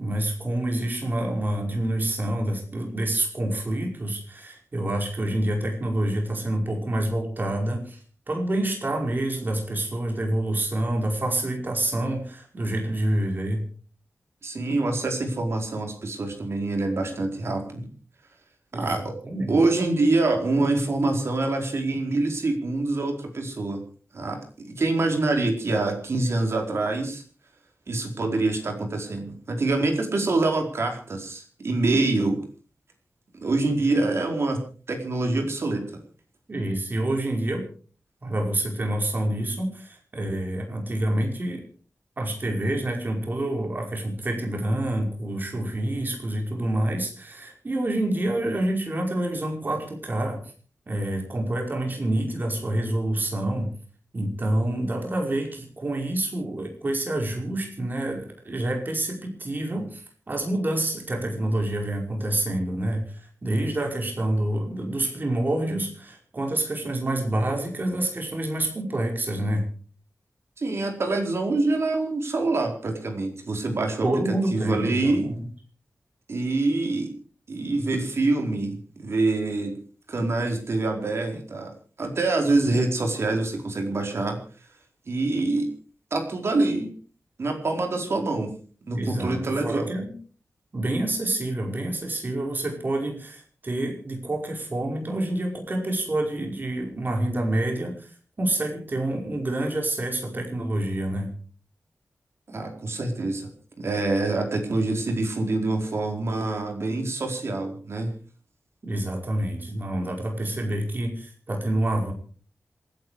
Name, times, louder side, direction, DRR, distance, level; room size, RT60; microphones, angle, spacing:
voice 1, 0.0-8.0 8.3-13.7 18.7-19.0 19.2-19.6 36.5-37.6 38.2-41.6 42.2-50.4 50.9-53.7 54.1-69.7 74.0-75.4 88.9-90.1 90.7-98.1 98.4-101.3 108.8-112.1, right 1 dB, 40° right, 2 dB, 5.2 m, -27 dB
voice 2, 14.4-17.9 18.7-19.1 19.5-23.8 24.1-27.2 27.9-32.4 33.4-34.6 34.9-35.8 70.6-74.1 74.5-75.3 76.3-77.1 77.5-79.7 80.1-81.7 82.0-84.4 85.1-85.7 86.1-86.9 87.4-88.5 88.8-89.9 102.5-103.5 103.8-108.1, right 2 dB, 60° right, 3 dB, 4.6 m, -25 dB
27.0 x 10.5 x 4.9 m, 0.42 s
wide cardioid pair, 115°, 5 cm